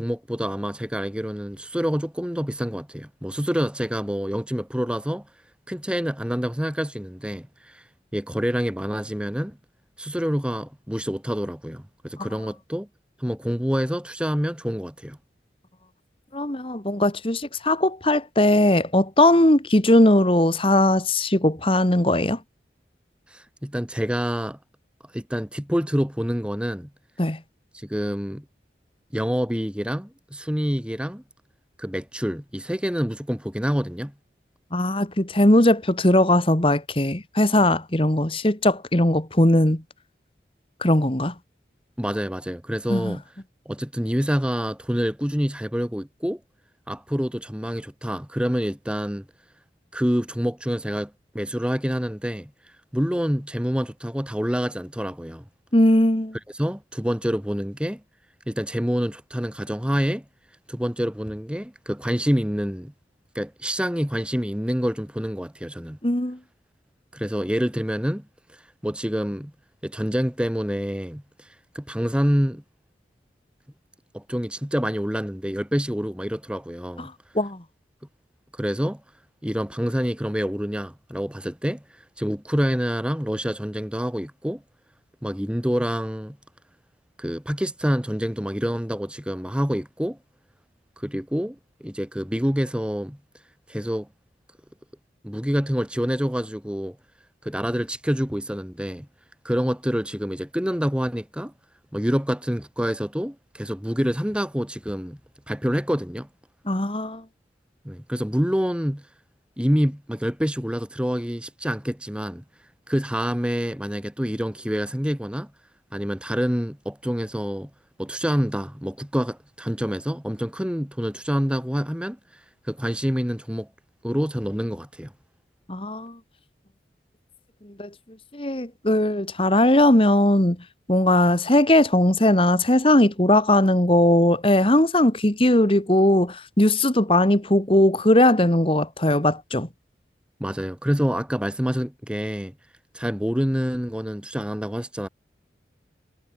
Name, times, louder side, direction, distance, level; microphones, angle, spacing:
voice 1, 0.0-5.2 5.7-7.8 8.1-9.6 10.0-12.9 13.2-15.2 23.3-24.6 25.1-26.9 27.7-28.4 29.1-31.2 31.8-34.1 42.0-43.2 43.7-46.4 46.9-49.3 49.9-52.5 52.9-55.4 56.5-58.0 58.5-60.3 60.7-62.9 63.4-66.0 67.1-69.5 69.8-71.5 71.8-72.6 74.1-77.1 78.5-79.0 79.4-81.8 82.2-84.6 85.2-86.4 87.2-90.2 91.0-93.2 93.7-94.1 95.2-97.0 97.4-99.1 99.4-101.5 101.9-105.2 105.5-106.3 107.9-109.1 109.6-112.4 112.9-115.5 115.9-117.7 118.0-122.2 122.7-123.7 124.0-125.1 140.4-142.5 142.9-145.1, equal, 5° right, 1.7 m, -27 dB
voice 2, 16.3-22.4 27.2-27.4 34.7-39.8 40.8-41.3 42.9-43.2 55.7-56.4 66.0-66.4 77.4-77.6 106.7-107.2 125.7-126.1 127.8-127.9 128.3-130.6 130.9-139.7, left 1 dB, 30° left, 1.9 m, -19 dB
head